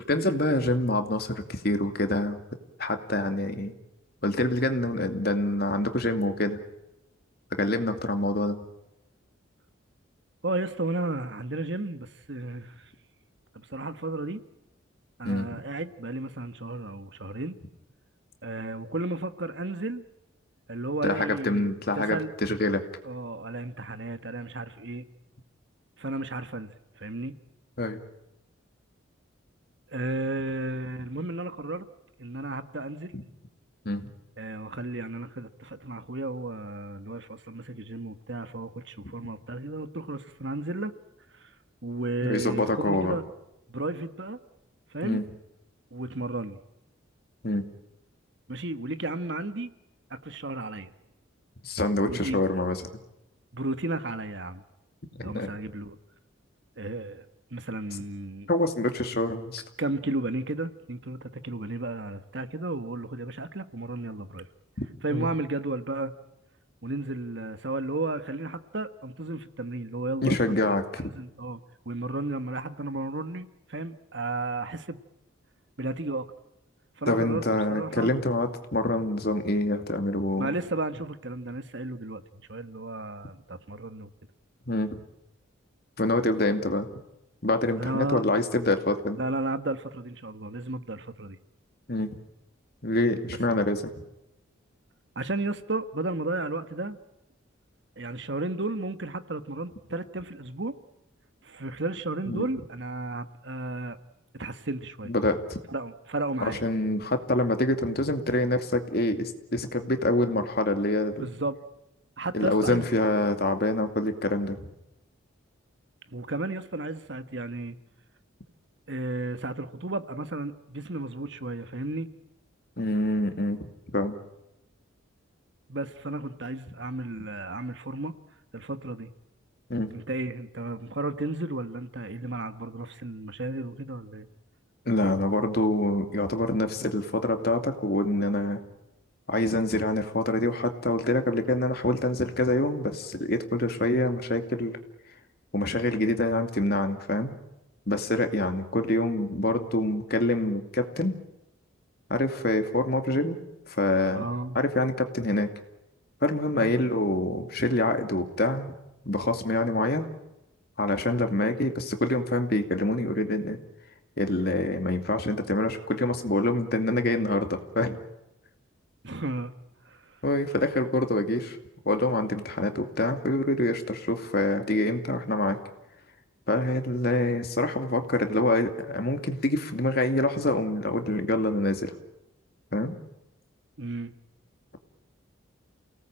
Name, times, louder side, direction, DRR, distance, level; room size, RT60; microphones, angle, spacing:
voice 1, 0.0-2.4 2.8-3.7 4.2-6.6 7.5-8.6 15.2-15.6 21.0-22.8 27.8-28.0 33.1-33.2 33.8-34.0 42.2-43.2 45.0-45.2 47.4-47.7 51.6-52.9 55.1-55.5 58.5-59.6 64.8-64.9 65.1-65.3 70.2-71.1 77.1-80.5 84.7-85.0 86.0-86.9 87.4-89.2 91.9-92.2 92.8-93.8 102.3-102.5 105.1-105.6 106.4-111.3 112.3-114.6 122.8-123.6 123.9-124.2 129.7-129.9 134.9-138.6 139.3-144.8 145.5-147.3 147.9-151.2 152.1-153.4 153.7-154.3 154.5-155.5 156.2-158.7 159.0-160.1 160.8-163.6 164.2-168.0 170.2-171.6 171.8-175.6 176.5-182.0 182.7-183.0, left 1 dB, 50° left, 7 dB, 2.5 m, -26 dB
voice 2, 10.4-12.9 13.5-14.4 15.2-17.6 18.4-20.0 20.7-22.3 23.0-25.1 26.0-27.3 29.9-31.9 32.2-33.1 34.4-40.9 41.3-41.5 41.8-43.2 43.7-44.4 44.9-45.2 45.9-46.6 48.5-49.7 50.1-50.9 52.0-52.4 53.5-54.6 55.2-56.0 56.8-58.5 59.8-64.5 65.0-66.1 66.8-70.8 71.0-75.0 75.8-76.3 77.0-77.4 77.7-78.1 80.4-82.2 82.5-84.1 87.8-88.2 89.2-91.4 95.1-97.0 98.0-100.8 101.4-104.0 104.4-105.1 105.7-106.6 111.2-111.6 112.2-112.9 116.1-117.8 118.9-122.1 125.7-128.1 128.5-129.1 129.9-134.3 154.1-154.6 156.5-156.7 169.0-169.5 169.8-170.2 183.8-184.1, right 2 dB, 55° right, 11 dB, 1.4 m, -33 dB
29.0 x 18.5 x 8.9 m, 0.91 s
head